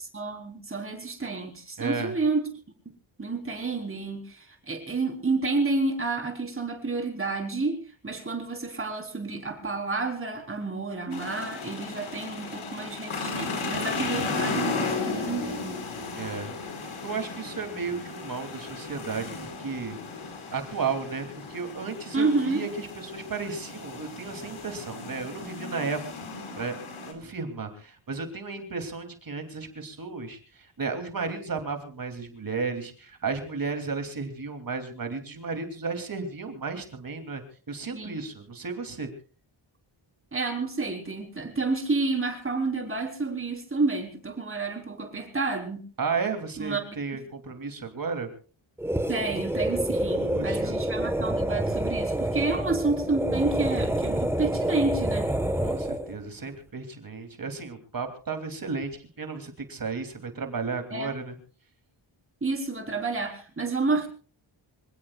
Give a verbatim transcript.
São, são resistentes, são É, ciumentos, não entendem, é, é, entendem a, a questão da prioridade, mas quando você fala sobre a palavra amor, amar, eles já têm um pouco mais de resistência, mas a prioridade eles entendem. é. Eu acho que isso é meio que um mal da sociedade, porque atual, né? Porque eu- antes eu via Uhum, que as pessoas pareciam, eu tenho essa impressão, né? Eu não vivi na época para confirmar, mas eu tenho a impressão de que antes as pessoas, né? Os maridos amavam mais as mulheres, as mulheres elas serviam mais os maridos, os maridos as serviam mais também, não é? Eu sinto isso, não isso. sei você. É, não sei, tem- t- temos que marcar um debate sobre isso também, que eu tô com o horário um pouco apertado, Ah, é? Você mas tem compromisso agora? tenho, tenho sim, mas a gente vai marcar um debate sobre isso, porque é um assunto também que é, que é muito pertinente, né? Com certeza, sempre pertinente. É assim, o papo estava excelente. Que pena você ter que sair, você vai trabalhar agora, É, né? isso, vou trabalhar, mas vamos marcar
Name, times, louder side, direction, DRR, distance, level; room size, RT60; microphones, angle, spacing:
voice 1, 0.1-2.5 2.9-15.8 22.1-22.6 37.9-38.2 40.3-45.8 46.6-47.2 49.1-55.3 60.9-61.1 62.4-64.1, right 3 dB, 25° right, 3 dB, 4.0 m, -30 dB
voice 2, 1.8-2.1 16.1-20.0 20.5-26.0 26.6-26.7 27.1-39.1 46.0-48.3 50.1-50.8 55.6-61.3, right 4 dB, 45° right, 6 dB, 2.9 m, -34 dB
sound 1, 11.1-27.1, left 4 dB, 85° left, 4.6 m, -35 dB
sound 2, 48.8-56.2, right 1 dB, 5° right, 1.3 m, -27 dB
26.5 x 18.5 x 2.4 m, 0.40 s
wide cardioid pair, 180°, 48 cm